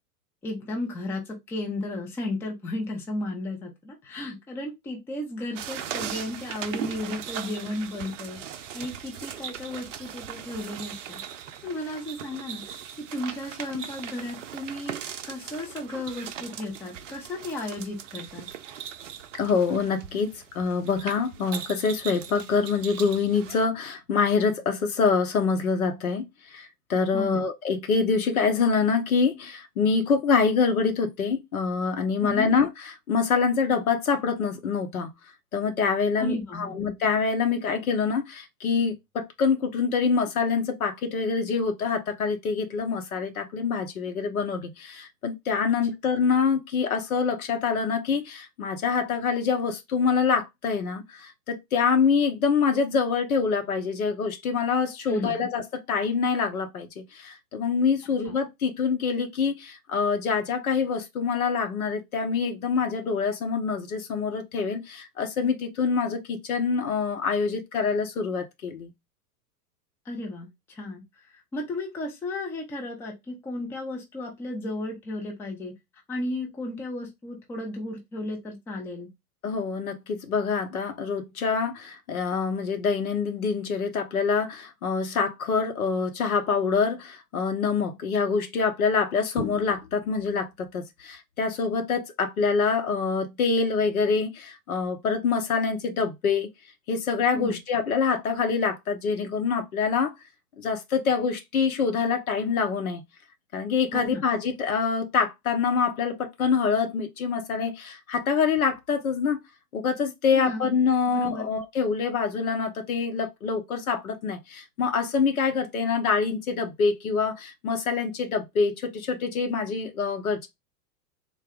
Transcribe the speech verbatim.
एकदम घराचं केंद्र, सेंटर पॉइंट असं मानलं जातं ना, कारण तिथेच घरच्या सगळ्यांच्या आवडी-निवडीचं जेवण बनतं आणि किती काय-काय वस्तू तिथे ठेवलेल्या असतात. तर मला असं सांगा ना, की तुमच्या स्वयंपाकघरात तुम्ही कसं सगळं वस्तू ठेवतात? कसं ते आयोजित करतात? हो, नक्कीच. अ, बघा अ, कसं आहे स्वयंपाकघर म्हणजे गृहिणीचं माहेरच असं स समजलं जातंय. तर हो ना. अ, एके दिवशी काय झालं ना, की मी खूप घाई-गडबडीत होते अ, आणि मला हं. ना मसाल्यांचा डब्बाच सापडत नस नव्हता. तर मग त्यावेळेला मी अरे बाबा! हां, मग त्यावेळेला मी काय केलं ना, की पटकन कुठून तरी मसाल्यांचं पाकीट वगैरे जे होतं हाताखाली ते घेतलं, मसाले टाकले, भाजी वगैरे बनवली. पण अच्छा. त्यानंतर ना, की असं लक्षात आलं ना, की माझ्या हाताखाली ज्या वस्तू मला लागतंय ना, तर त्या मी एकदम माझ्या जवळ ठेवल्या पाहिजे. ज्या गोष्टी मला शोधायला हं. जास्त टाईम नाही लागला पाहिजे. तर मग मी अच्छा. सुरुवात तिथून केली, की अ, ज्या-ज्या काही वस्तू मला लागणार आहेत, त्या मी एकदम माझ्या डोळ्यासमोर, नजरेसमोरच ठेवेन. असं मी तिथून माझं किचन आयोजित करायला सुरुवात केली. अरे वाह! छान. मग तुम्ही कसं हे ठरवतात, की कोणत्या वस्तू आपल्या जवळ ठेवले पाहिजे आणि कोणत्या वस्तू थोडं दूर ठेवले तर चालेल? हो, नक्कीच. बघा आता रोजच्या अ, म्हणजे दैनंदिन दिनचर्येत आपल्याला अ, साखर, अ, चहा पावडर, अ, नमक ह्या गोष्टी आपल्याला आपल्या समोर लागतात म्हणजे लागतातच. त्यासोबतच आपल्याला अ, तेल वगैरे, अ, परत मसाल्यांचे डब्बे, हे सगळ्या हं. गोष्टी आपल्याला हाताखाली लागतात, जेणेकरून आपल्याला जास्त त्या गोष्टी शोधायला टाईम लागू नये. कारण की हो एखादी ना. भाजीत अ, टाकताना मग आपल्याला पटकन हळद, मिरची, मसाले हाताखाली लागतातच ना. उगाचच ते हो ना. आपण अ, बरोबर. अ, ठेवले बाजूला ना, तर ते लव लवकर सापडत नाही. मग असं मी काय करते ना, डाळींचे डब्बे किंवा मसाल्यांचे डब्बे, छोटे-छोटे जे माझे अ, गरज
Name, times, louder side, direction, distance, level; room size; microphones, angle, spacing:
voice 1, 0.4-8.4 8.7-11.2 11.6-12.6 13.0-18.5 27.1-27.5 32.2-32.5 36.2-36.7 55.1-55.4 70.1-71.0 71.5-75.7 76.1-79.1 97.3-97.6 103.9-104.2 110.3-110.7 111.1-111.5, left 1 dB, 5° left, 0.5 m, -34 dB
sound 1, 5.6-23.6, right 9 dB, 55° right, 0.6 m, -39 dB
voice 2, 19.4-32.7 33.1-35.1 35.5-68.9 79.4-96.5 96.9-100.1 100.6-103.0 103.5-109.4 109.7-120.5, left 5 dB, 65° left, 1.0 m, -25 dB
3.8 x 2.0 x 3.5 m
figure-of-eight pair, 100°, 47 cm